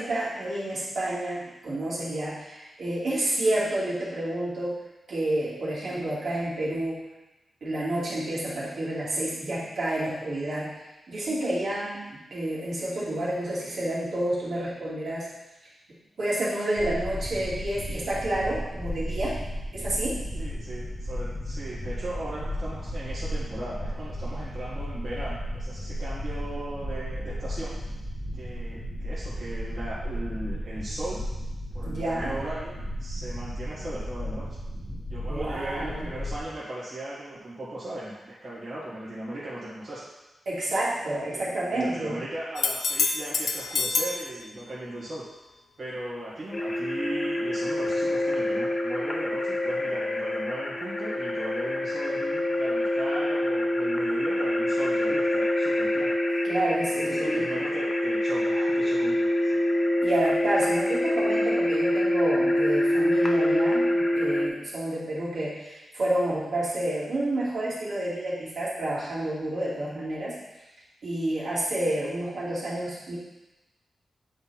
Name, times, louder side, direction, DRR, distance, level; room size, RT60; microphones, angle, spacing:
voice 1, 0.0-4.8 5.1-7.0 7.6-10.7 11.1-15.3 16.2-19.4 19.7-20.2 31.8-32.3 35.3-36.1 40.5-42.2 56.4-57.4 60.0-70.3 71.0-73.2, right 1 dB, 70° right, -8 dB, 2.6 m, -29 dB
sound 1, 16.8-36.4, equal, 5° right, 1.8 m, -34 dB
voice 2, 20.3-27.8 28.3-31.2 31.7-34.5 35.1-40.1 41.1-45.2 45.8-56.1 56.9-59.3 64.8-64.9, right 1 dB, 50° right, -10 dB, 1.9 m, -37 dB
sound 2, 42.6-44.2 47.9-48.0, left 4 dB, 65° left, 0.6 m, -27 dB
sound 3, 46.5-64.5, left 1 dB, 30° left, 0.8 m, -26 dB
8.5 x 4.4 x 4.3 m, 1.0 s
wide cardioid pair, 100°, 0 cm